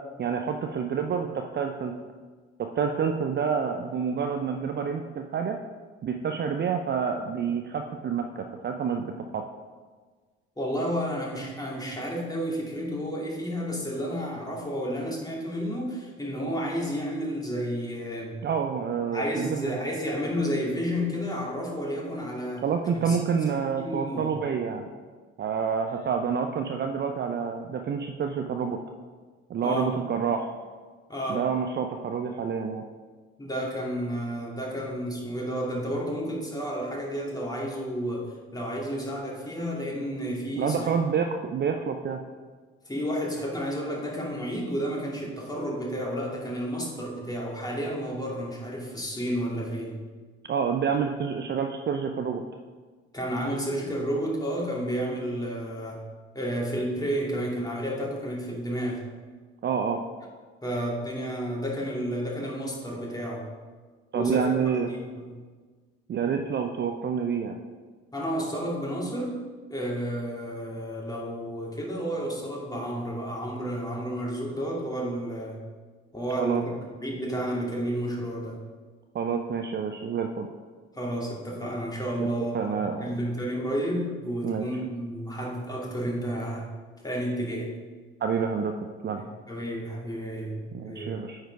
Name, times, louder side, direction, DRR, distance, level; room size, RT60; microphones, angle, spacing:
voice 1, 0.2-1.9 2.6-5.6 6.0-9.4 18.4-19.8 22.6-24.9 25.4-28.8 29.5-30.5 31.3-32.8 40.6-42.2 50.5-52.4 59.6-60.0 64.1-64.9 66.1-67.6 76.4-76.6 79.1-80.5 82.2-82.3 82.5-83.1 84.4-84.6 88.2-88.7 89.0-89.2 90.7-91.4, right 6 dB, 30° right, 5 dB, 0.6 m, -28 dB
voice 2, 10.6-18.3 19.1-22.6 22.9-24.3 29.6-29.9 31.1-31.4 33.4-40.9 42.9-50.0 53.1-56.0 56.3-59.0 60.6-63.5 64.1-65.4 68.1-69.4 69.7-75.6 76.1-76.7 77.0-78.6 80.9-86.7 87.0-87.7 89.2-90.6 90.8-91.1, equal, 10° left, -3 dB, 2.6 m, -31 dB
9.0 x 4.7 x 4.8 m, 1.4 s
figure-of-eight pair, 50°, 33 cm